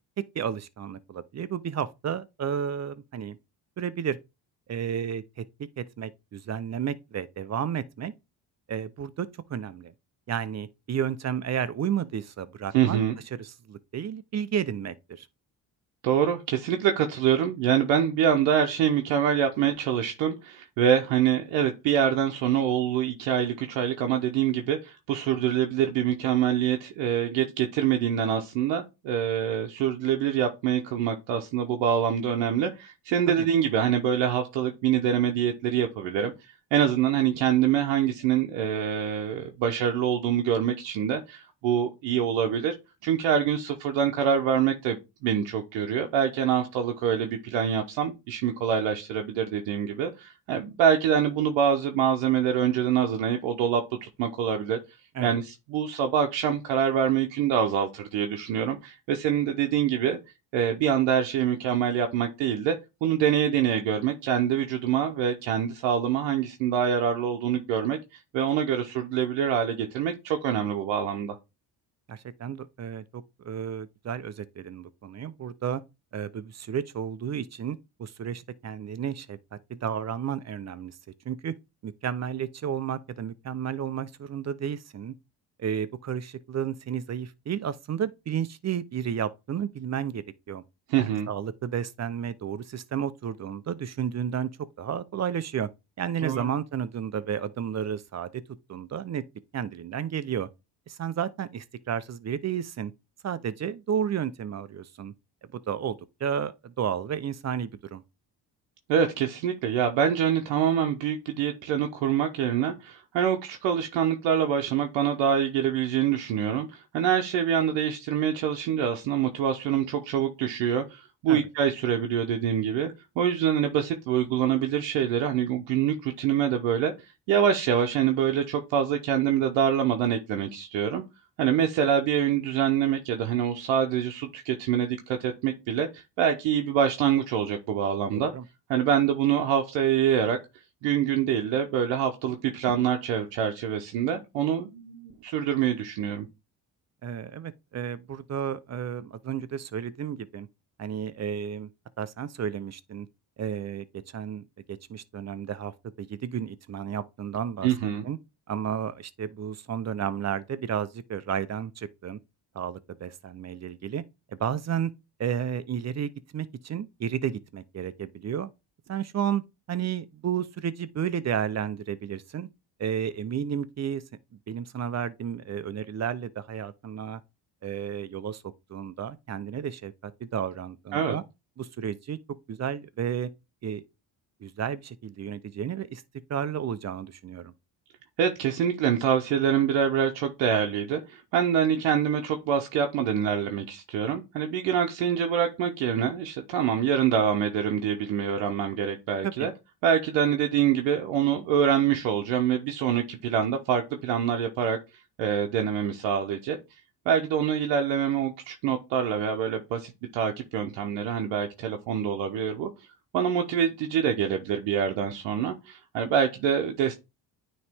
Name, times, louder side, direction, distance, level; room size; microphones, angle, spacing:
voice 1, 0.3-3.4 3.8-4.2 4.7-5.4 5.8-8.1 8.7-9.9 10.3-13.0 13.4-15.3 33.3-33.5 55.1-55.4 72.1-75.8 76.1-79.4 79.7-80.9 81.2-81.5 81.8-85.1 85.6-90.6 91.0-94.5 94.8-95.7 96.0-98.4 98.7-99.2 99.5-100.5 100.9-102.9 103.2-105.1 105.5-108.0 121.3-121.5 138.1-138.4 147.0-150.5 150.8-151.7 152.0-153.1 153.4-155.7 156.0-157.7 158.0-158.2 158.5-162.2 162.5-164.0 164.3-164.9 165.2-168.5 168.9-169.4 169.7-172.5 172.8-174.0 174.5-177.2 177.6-178.4 178.7-181.2 181.6-182.2 182.5-183.3 183.6-183.8 184.4-186.0 186.3-187.5 199.2-199.5, right 8 dB, 40° right, 0.6 m, -32 dB
voice 2, 12.7-13.2 16.0-36.3 36.7-42.7 43.0-54.8 55.2-60.2 60.5-68.0 68.3-71.3 90.9-91.3 96.2-96.5 108.9-126.9 127.3-131.0 131.4-138.3 138.7-140.4 140.8-146.3 157.6-158.0 180.9-181.2 188.2-199.5 199.8-204.8 205.2-206.6 207.1-212.7 213.1-217.0, right 9 dB, 80° right, 0.9 m, -25 dB
9.4 x 3.2 x 3.5 m
supercardioid pair, 75°, 43 cm